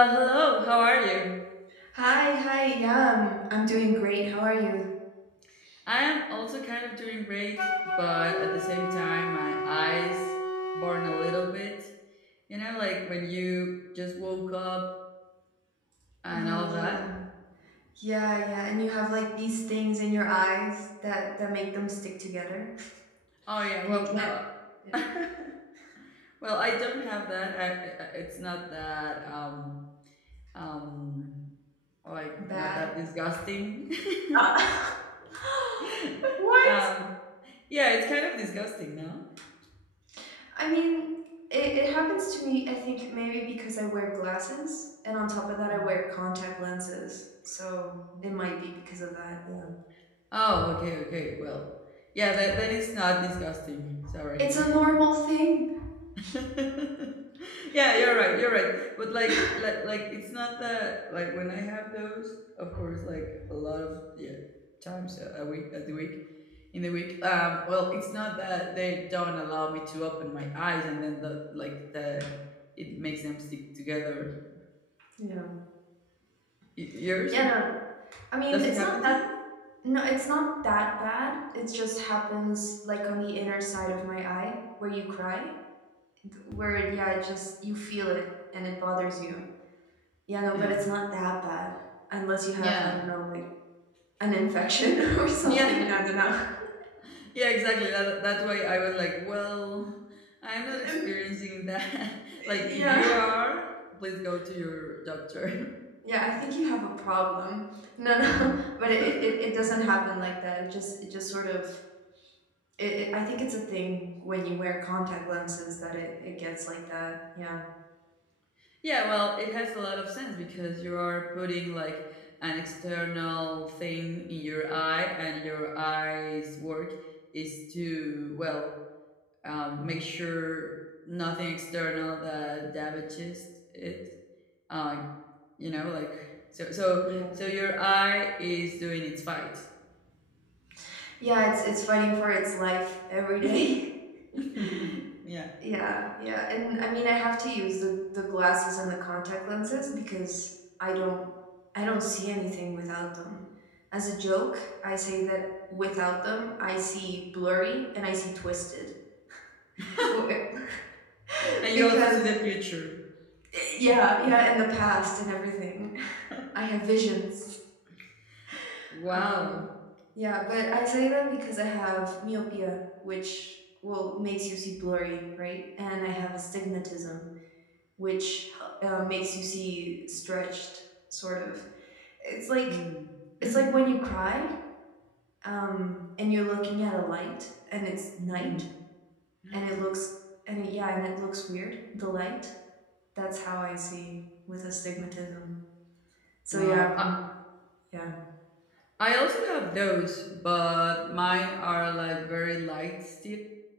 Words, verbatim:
Hello, how are you? Hi, hi, yeah, I'm, I'm doing great. How are you? I am also kind of doing great, but at the same time, my eyes burn a little bit. You know, like when you just woke up and all that. Yeah, yeah, yeah. And you have like these things in your eyes that that make them stick together, Oh, yeah, and you well, can't. no. Yeah. Well, I don't have that. I, I- it's not that, um, um, like, not that Bad. disgusting. Ah. What? um, yeah, it's kind of disgusting, no? I mean, it, it happens to me. I think maybe because I wear glasses, and on top of that, I wear contact lenses. So it might be because of that. Yeah. Oh, okay, okay. Well, yeah, that, that is not disgusting. Sorry. It's a normal thing. Yeah, you're right. You're right. But like, like, like, it's not that. Like when I have those, of course, like a lot of yeah times a a week, at the week, in the week. Um, well, it's not that they don't allow me to open my eyes, and then the like the it makes them stick together. Yeah. Y- Yours Yeah, no. I mean, does it it's not happen to you? that. No, it's not that bad. It just happens like on the inner side of my eye where you cry, where yeah, it just you feel it and it bothers you. Yeah, no, but Yeah. it's not that bad unless you have I don't Yeah. know like an infection or something. Yeah. I don't know. Yeah, exactly. That, that's why I was like, well, I'm not experiencing that. Like, if you Yeah. are, please go to your doctor. Yeah, I think you have a problem. No, no, but it, it, it doesn't happen like that. It just it just sort of it, it, I think it's a thing when you wear contact lenses that it, it gets like that. Yeah. Yeah, well, it has a lot of sense because you are putting like an external thing in your eye, and your eye's work is to, well, um, make sure nothing external that damages it. Uh, you know, like so, so, Yeah. so your eye is doing its fight. Yeah, it's it's fighting for its life every day. Yeah. Yeah, yeah. And I mean I have to use the, the glasses and the contact lenses because I don't I don't see anything without them. As a joke, I say that without them I see blurry and I see twisted. And you also see Because the future. yeah, yeah, in the past and everything. I have visions. Wow. Um, yeah, but I say that because I have myopia, which well makes you see blurry, right? And I have astigmatism, which uh, makes you see stretched, sort of. It's like Mm. it's like when you cry, um, and you're looking at a light, and it's night, Mm. and it looks and it, yeah, and it looks weird. The light. That's how I see with astigmatism. So Wow. yeah, mm, yeah. I also have those, but mine are like very light still.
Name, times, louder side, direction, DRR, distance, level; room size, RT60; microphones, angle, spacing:
voice 1, 0.0-1.4 5.9-7.7 8.0-10.2 10.7-11.8 12.5-14.9 16.2-17.1 23.5-24.5 24.9-25.6 26.0-26.1 26.4-29.8 30.5-31.4 32.0-34.4 35.2-35.4 35.8-36.2 36.7-37.0 37.4-39.3 45.7-46.0 48.1-48.4 50.3-51.7 52.2-54.4 56.2-64.4 64.9-66.1 66.7-72.4 72.8-74.4 76.8-77.5 78.5-79.3 90.5-90.8 92.6-93.0 95.4-95.9 97.0-99.9 100.4-105.7 108.3-108.6 109.0-109.2 118.8-126.9 127.3-128.7 129.4-130.7 131.1-133.4 133.7-134.0 134.7-135.0 135.6-136.3 136.5-139.6 143.4-143.7 144.4-145.0 145.2-145.5 159.8-160.2 161.3-163.0 166.3-166.5 168.0-168.6 168.9-169.7 182.7-183.0 183.4-183.8 188.3-188.7 189.4-189.8 196.5-197.1 199.0-203.4, equal, 5° left, -1 dB, 0.3 m, -31 dB
voice 2, 1.7-4.9 5.7-5.8 16.3-17.3 18.0-22.9 23.6-24.3 24.8-24.9 25.8-25.9 32.4-32.9 34.3-35.0 35.3-35.9 36.2-36.8 39.4-39.5 40.1-41.1 41.5-49.7 54.0-54.1 54.4-55.8 56.2-56.3 58.2-58.4 59.3-59.6 62.7-62.8 63.3-63.5 72.2-72.3 75.2-75.5 77.3-77.7 78.1-79.2 79.8-85.5 86.2-88.3 88.5-89.4 90.3-91.8 92.1-93.4 94.2-96.7 100.7-101.1 102.4-103.3 106.0-107.7 108.0-111.8 112.8-117.6 137.0-137.3 140.8-143.8 144.6-145.0 145.6-150.5 150.8-151.2 151.7-153.4 153.9-158.9 159.3-159.5 159.8-160.8 161.3-162.3 163.5-167.6 168.5-169.7 170.2-173.5 173.8-177.2 178.0-180.7 181.1-181.6 181.9-182.8 183.4-184.5 185.4-188.6 189.5-190.1 190.5-192.5 193.2-194.2 194.5-195.5 196.5-197.2 197.9-198.2, right 2 dB, 55° right, 0 dB, 0.5 m, -29 dB
Wind instrument woodwind instrument, 7.6-11.5, left 1 dB, 90° left, 0.4 m, -31 dB
3.1 x 2.5 x 3.0 m, 1.2 s
head